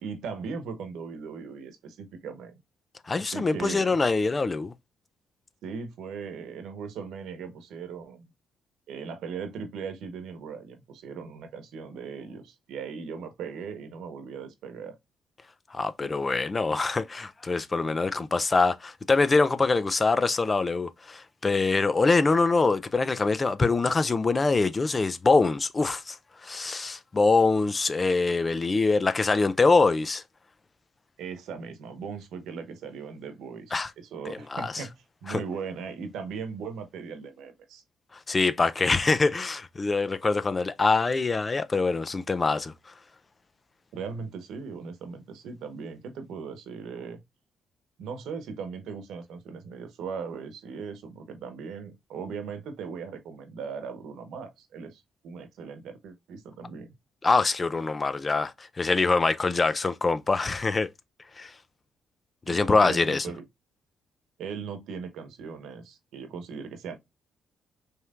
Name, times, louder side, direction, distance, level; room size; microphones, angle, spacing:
voice 1, 0.0-2.6 3.2-4.0 5.6-8.3 8.9-15.0 16.0-16.1 31.2-34.9 35.2-37.8 43.9-47.2 48.0-56.9 62.5-63.4 64.4-67.0, right 5 dB, 80° right, 1.0 m, -38 dB
voice 2, 3.1-4.7 15.7-26.2 26.4-30.2 33.7-33.9 34.3-34.8 35.3-35.4 38.3-42.7 57.2-60.9 61.4-61.5 62.5-63.3, left 3 dB, 30° left, 0.4 m, -24 dB
5.3 x 3.2 x 2.4 m
cardioid pair, 90°, 0 cm